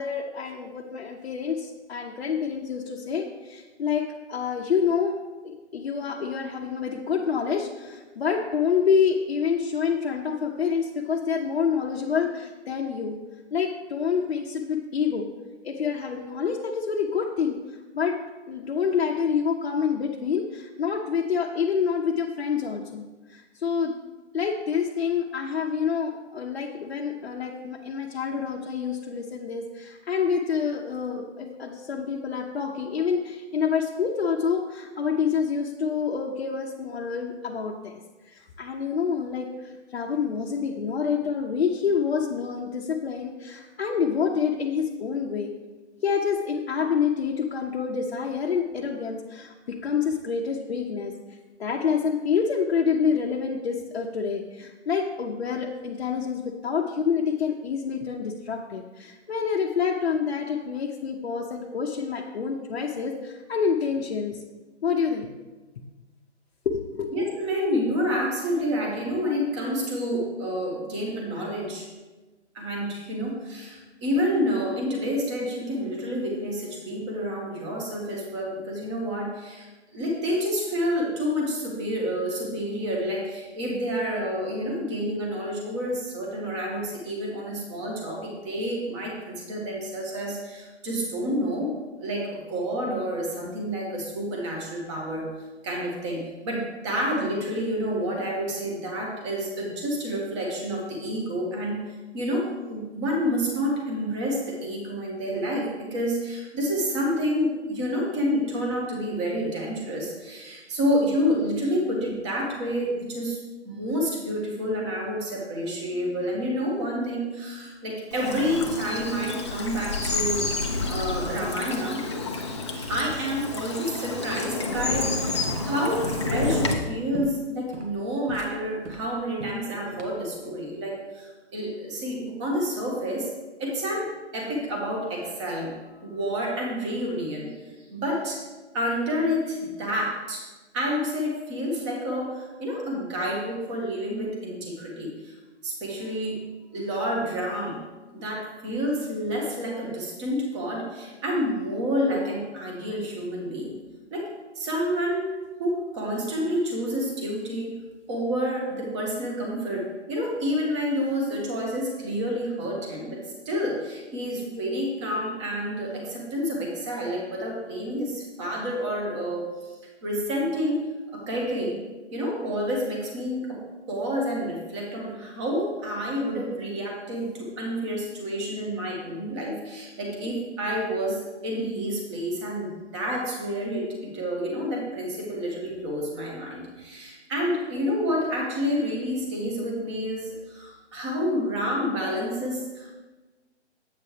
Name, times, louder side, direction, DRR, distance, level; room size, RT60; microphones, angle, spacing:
voice 1, 0.0-5.1 5.4-13.2 13.5-15.3 15.6-17.6 17.9-18.2 18.5-23.0 23.3-23.9 24.3-45.5 46.0-51.1 51.6-64.4 64.8-65.3 66.7-67.1, left 6 dB, 55° left, -1 dB, 0.7 m, -27 dB
voice 2, 67.1-71.9 72.5-79.7 79.9-91.7 92.0-95.3 95.6-101.8 102.1-113.4 113.6-120.5 120.9-122.0 122.7-133.3 133.6-137.5 137.9-138.4 138.7-140.5 140.7-145.3 145.6-146.5 146.7-147.8 148.1-153.8 154.1-154.3 154.5-157.8 158.1-169.7 170.0-170.8 171.1-171.8 172.1-173.6 173.9-192.9, equal, 25° right, -2 dB, 1.4 m, -29 dB
Bird vocalization bird call bird song / Stream, 118.1-126.7, left 3 dB, 25° left, 0.4 m, -29 dB
sound 1, 124.3-130.3, right 1 dB, 75° right, 1.6 m, -39 dB
8.1 x 6.7 x 3.3 m, 1.2 s
hypercardioid pair, 155°, 35 cm